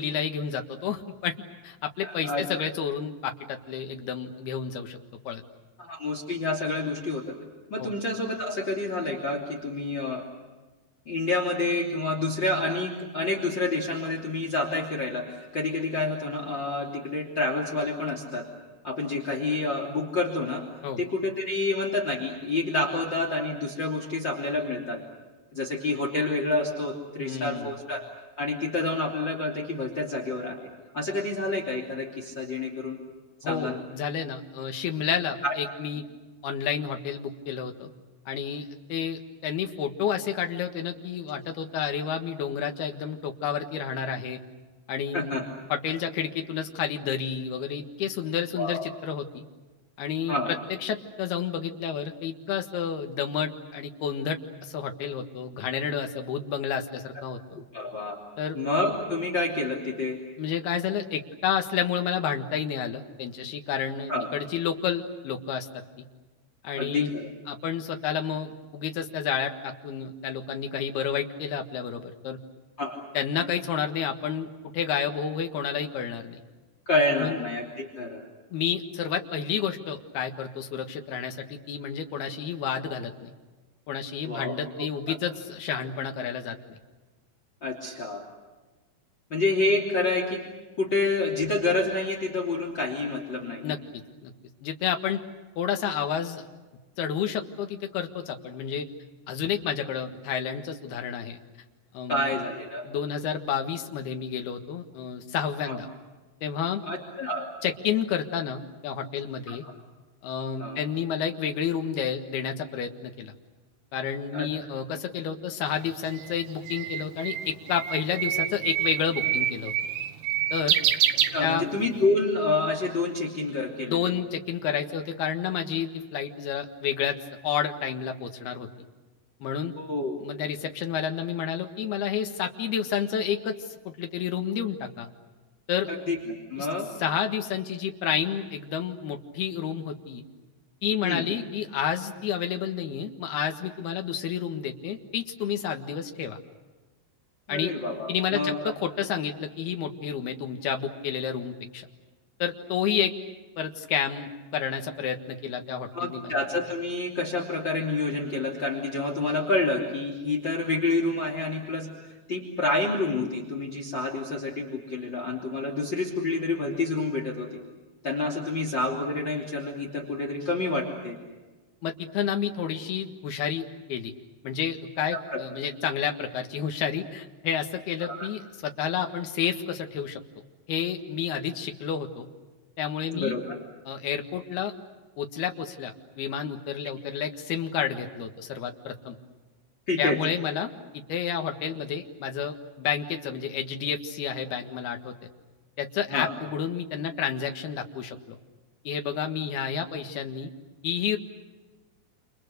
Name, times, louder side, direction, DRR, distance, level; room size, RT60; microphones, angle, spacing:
voice 1, 0.0-1.4 1.6-5.0 5.3-5.4 7.8-7.9 20.8-21.0 27.2-27.7 33.4-36.0 36.4-37.9 38.3-44.4 44.9-45.3 45.7-49.4 50.0-57.6 58.4-58.6 60.4-65.7 66.0-66.1 66.6-67.1 67.5-72.4 73.2-74.5 74.7-76.4 77.2-77.4 78.5-83.3 83.9-86.8 93.6-93.8 94.2-94.3 94.6-95.2 95.6-96.5 97.0-98.9 99.3-101.4 101.9-102.4 102.9-105.9 106.4-106.8 107.6-109.6 110.2-113.3 113.9-119.7 120.5-120.8 121.4-121.7 123.8-127.2 127.4-128.7 129.4-129.7 130.2-135.1 135.7-135.9 136.6-136.7 137.0-140.2 140.8-146.4 147.5-147.7 148.1-151.9 152.4-153.1 153.6-156.3 171.8-174.1 174.4-180.2 180.7-182.3 182.8-183.4 183.9-184.7 185.2-189.2 190.0-190.7 191.1-195.1 195.8-198.4 198.9-200.5 200.8-201.2, left 8 dB, 80° left, 5 dB, 3.6 m, -30 dB
voice 2, 2.0-2.7 5.8-7.4 7.7-10.3 11.1-18.5 18.8-20.6 21.0-25.0 25.5-28.0 28.4-30.7 30.9-33.0 33.4-33.8 35.4-35.6 45.1-45.4 48.6-48.9 50.3-50.5 57.5-58.2 58.5-60.2 64.1-64.3 66.8-67.3 72.8-73.0 76.9-78.3 84.3-85.2 87.6-88.2 89.3-90.4 90.8-93.8 102.1-102.8 105.7-105.8 106.9-107.5 109.5-109.6 110.6-110.8 114.3-114.5 121.3-124.1 129.8-130.2 135.9-136.2 136.5-136.9 141.0-141.2 147.5-148.6 155.9-167.5 168.0-171.2 175.3-175.4 178.0-178.3 183.1-183.5 189.9-190.2 196.1-196.3, left 2 dB, 30° left, 3 dB, 3.4 m, -28 dB
Bird, 115.7-122.0, right 11 dB, 85° right, 3.4 m, -27 dB
29.0 x 29.0 x 6.6 m, 1.3 s
omnidirectional pair, 4.5 m